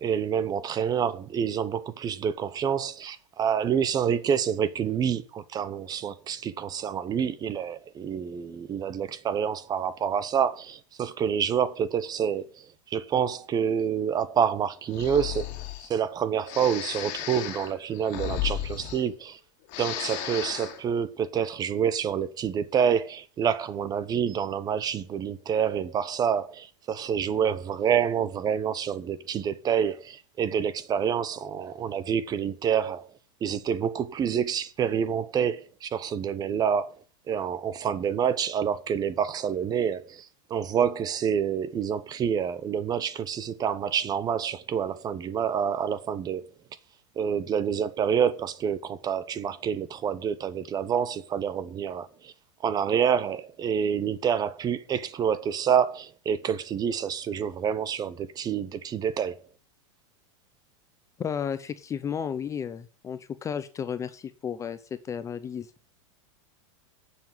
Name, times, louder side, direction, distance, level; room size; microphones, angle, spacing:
voice 1, 0.0-15.5 15.9-19.4 19.8-33.1 33.4-37.0 37.3-46.5 47.2-52.3 52.6-59.4, right 8 dB, 25° right, 0.9 m, -27 dB
Breathing, 14.9-15.9 16.5-19.4 19.6-20.8, left 12 dB, 45° left, 2.7 m, -34 dB
voice 2, 61.2-64.8 65.1-65.7, left 7 dB, 20° left, 0.6 m, -33 dB
9.5 x 7.3 x 9.0 m
supercardioid pair, 145°, 17 cm